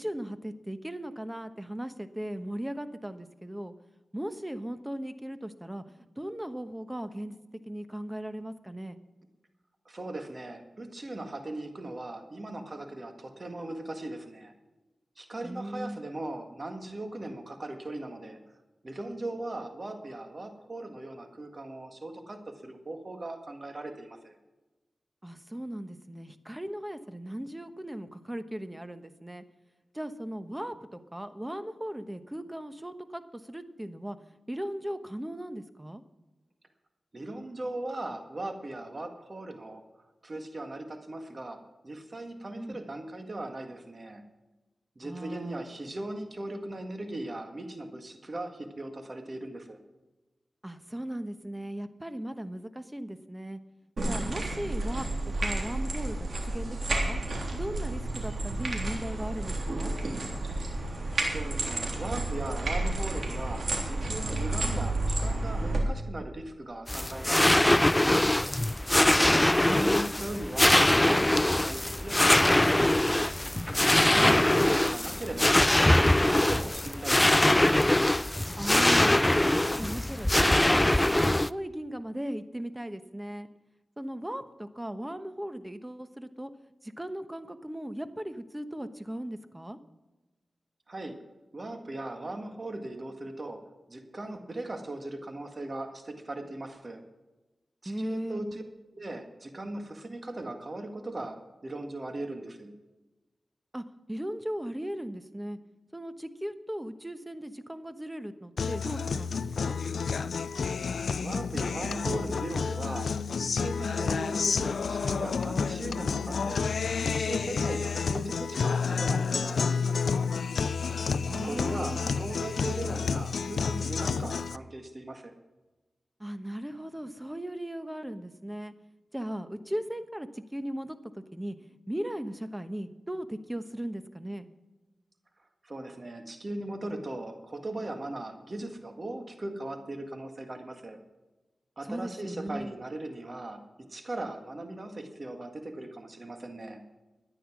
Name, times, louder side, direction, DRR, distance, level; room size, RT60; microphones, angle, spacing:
voice 1, 0.0-3.7 4.1-5.8 6.2-7.4 7.7-9.0 15.4-16.0 25.2-29.4 29.9-33.2 33.5-34.2 34.5-36.0 42.6-42.8 45.0-45.7 50.6-53.6 54.0-55.1 55.4-57.2 57.5-59.9 69.3-70.0 74.1-74.5 78.6-83.5 84.0-86.5 86.8-89.8 97.8-98.5 103.7-103.8 104.1-105.6 105.9-109.7 121.3-122.1 126.2-128.7 129.1-131.6 131.9-134.5 141.8-142.7, right 1 dB, 15° right, 10 dB, 1.1 m, -37 dB
voice 2, 9.9-14.5 15.2-18.4 18.8-24.3 37.1-39.8 40.2-41.6 41.8-44.2 45.0-49.8 61.3-68.5 69.5-73.3 73.9-77.6 90.9-91.2 91.5-93.6 93.9-97.0 97.8-98.6 98.9-102.7 111.2-113.1 113.4-116.7 117.0-120.3 121.4-125.3 135.6-141.0 141.8-143.6 143.9-146.8, right 2 dB, 45° right, 5 dB, 1.8 m, -39 dB
sound 1, 54.0-65.8, right 2 dB, 70° right, 3.4 m, -31 dB
sound 2, 66.9-81.5, left 1 dB, 15° left, 0.4 m, -23 dB
Guitar, 108.6-124.6, left 5 dB, 85° left, 0.4 m, -30 dB
13.5 x 10.0 x 6.0 m, 1.1 s
cardioid pair, 60°, 0 cm